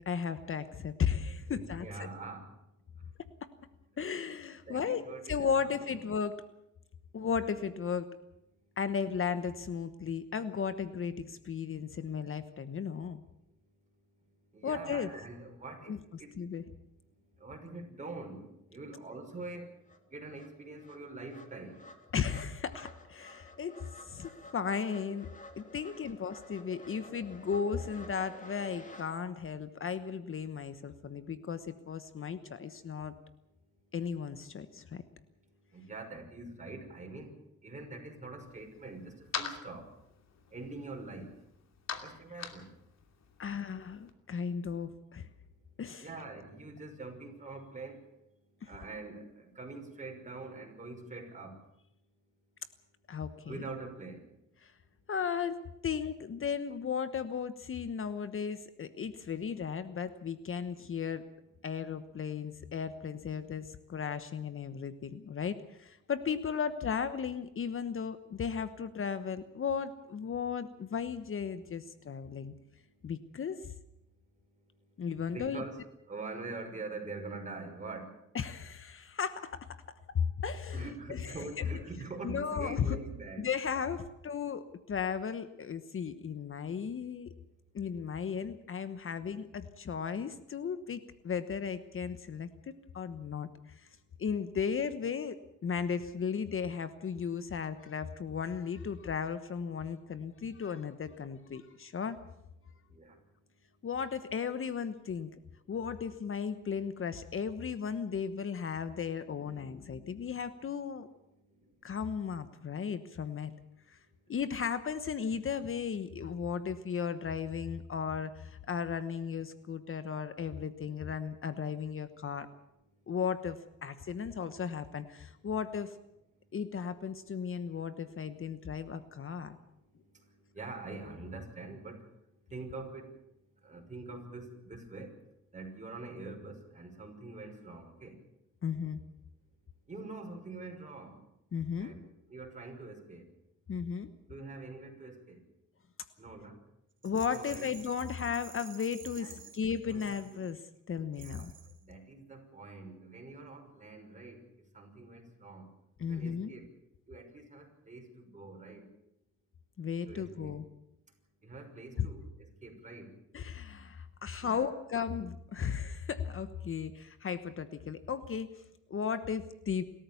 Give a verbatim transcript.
I have to accept. That's it. Yeah. Like Why? So what what if it worked? What if it worked? And I've landed smoothly. I've got a great experience in my lifetime, you know. What Yeah, if? that is what if it Impossible. what if it don't? You will also eh, get an experience for your lifetime. It's fine. Think in positive way. If it goes in that way, I can't help. I will blame myself only because it was my choice, not anyone's choice, right? Yeah, that is right. I mean, even that is not a statement, just a full stop, ending your life. Just imagine. Ah, kind of. Yeah, you just jumping from a plane uh, and coming straight down and going straight up Okay. without a plane. I think then what about see nowadays it's very rare but we can hear aeroplanes airplanes airplanes crashing and everything, right? But people are traveling even though they have to travel. What what why they just traveling? Because even though Because it's one way or the other they're gonna die. What? don't don't say no, it like they that. have to travel. See, in my in my end, I am having a choice to pick whether I can select it or not. In their way, mandatorily they have to use aircraft only to travel from one country to another country. Sure. Yeah. What if everyone think? What if my plane crash? Everyone they will have their own anxiety. We have to come up right from it. It happens in either way. What if you're driving or uh, running your scooter or everything, run uh, driving your car? What if accidents also happen? What if it happens to me and what if I didn't drive a car? Yeah, I understand, but think of it, uh, think of this this way that you are on an Airbus and something went wrong. Okay, Mm-hmm. you know something went wrong, Mm-hmm. and you are trying to escape. Mm-hmm. Do you have any way to escape? No, no. What if I don't have a way to escape in Airbus? Tell me Yeah, now. that is the point. When you are on land, right? If something went wrong, you can Mm-hmm. escape. You at least have a place to go, right? Way To to go. escape. You have a place to escape, right? Yeah. How come? Okay, hypothetically. Okay, what if the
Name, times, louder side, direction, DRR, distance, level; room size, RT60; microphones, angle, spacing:
voice 1, 0.0-1.9 4.0-6.4 7.1-8.1 8.8-13.2 14.6-15.1 15.9-16.0 16.4-16.6 22.1-23.8 24.1-25.3 25.6-33.1 33.9-35.0 43.4-45.3 45.8-46.1 48.6-48.7 53.1-53.5 54.6-54.7 55.1-61.2 61.6-72.5 73.0-73.7 75.0-75.6 78.3-79.8 80.1-81.7 82.2-83.0 83.4-87.3 87.7-92.5 92.9-93.9 94.2-95.4 95.6-102.2 103.8-105.3 105.7-111.1 111.8-113.5 113.9-114.0 114.3-122.5 123.1-125.9 126.5-129.6 138.6-139.0 141.5-141.9 143.7-144.1 147.0-150.6 150.9-151.5 156.0-156.5 159.8-160.6 162.0-162.1 163.3-168.5 168.9-169.8, left 6 dB, 45° left, 12 dB, 1.2 m, -35 dB
voice 2, 1.5-2.5 4.7-6.0 14.5-15.9 16.2-16.4 17.4-19.7 20.1-21.8 35.7-37.3 37.6-39.9 40.5-41.3 42.0-42.7 46.0-48.0 48.7-51.5 53.4-54.2 75.3-78.1 80.7-83.5 102.9-103.1 130.5-132.0 132.5-133.1 133.6-135.1 135.5-138.2 139.9-141.2 141.8-143.3 144.3-145.4 146.2-146.6 147.3-148.0 149.2-149.4 149.9-150.4 151.2-151.5 151.8-154.4 154.7-155.6 156.1-156.6 157.1-158.8 160.1-160.5 161.4-163.1 164.4-164.7, right 3 dB, 25° right, 3 dB, 6.0 m, -44 dB
sound 1, 18.9-19.0 19.4-29.0, left 2 dB, 25° left, 3.0 m, -52 dB
sound 2, 38.4-44.1, left 6 dB, 60° left, 2.7 m, -44 dB
Rattle, 147.0-150.7 151.1-151.8, right 7 dB, 40° right, 3.1 m, -52 dB
29.0 x 14.0 x 7.2 m, 0.84 s
cardioid pair, 90°, 30 cm